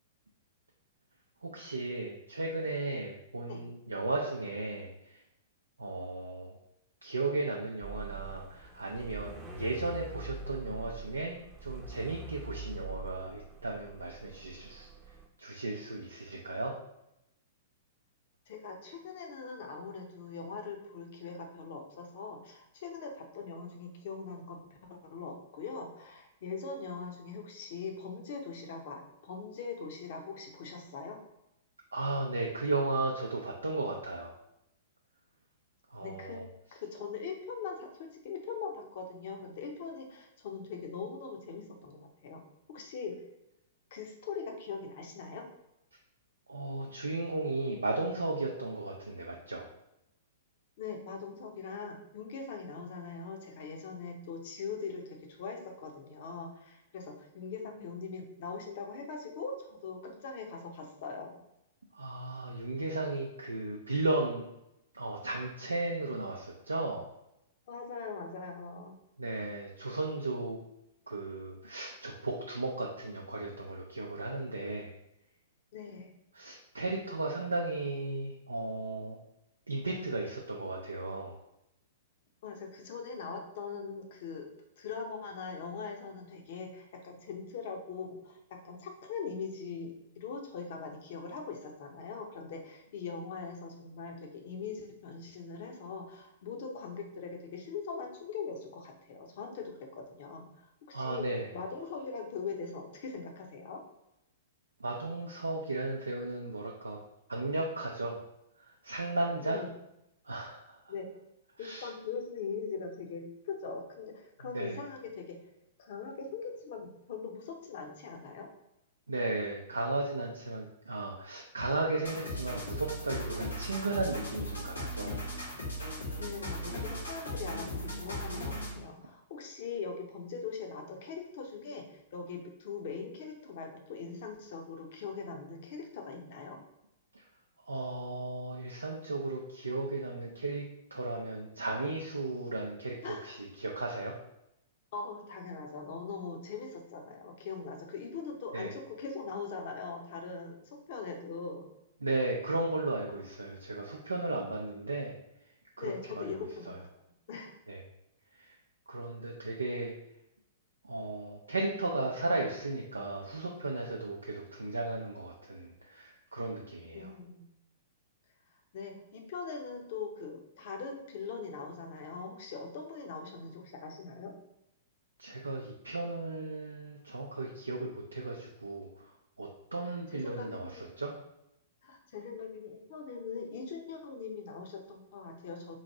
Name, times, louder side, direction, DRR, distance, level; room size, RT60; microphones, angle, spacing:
voice 1, 1.4-5.2 5.8-6.5 7.0-14.9 15.4-16.7 31.9-34.3 35.9-36.4 46.5-49.7 61.9-64.5 64.9-67.0 69.2-70.6 71.1-74.9 76.3-79.2 79.7-81.3 100.9-101.5 104.8-107.0 107.3-108.2 108.8-109.6 110.2-110.8 111.6-111.9 114.5-114.8 119.1-125.1 137.7-140.6 140.9-144.1 148.5-148.7 152.0-155.1 155.8-156.3 156.7-156.8 157.7-157.8 158.9-159.9 160.8-167.1 175.2-178.9 179.4-181.1, right 2 dB, 85° right, -1 dB, 0.5 m, -35 dB
sound 1, 7.8-15.3, right 3 dB, 20° right, 0.7 m, -45 dB
voice 2, 18.5-24.6 24.9-31.2 36.0-36.4 36.7-42.4 42.7-43.1 43.9-45.4 50.8-61.3 67.7-68.9 75.7-76.1 82.4-84.5 84.8-100.5 100.9-101.2 101.5-103.8 109.4-109.7 110.9-111.1 111.6-115.4 115.8-118.5 126.1-136.6 143.0-143.3 144.9-150.6 150.9-151.7 155.8-156.9 157.3-157.5 166.9-167.5 168.7-174.3 180.1-180.8 181.8-185.8, left 5 dB, 55° left, 3 dB, 0.8 m, -41 dB
sound 2, 122.0-128.8, equal, 80° left, 1.3 m, -38 dB
3.1 x 2.5 x 4.0 m, 0.84 s
figure-of-eight pair, 110°, 0 cm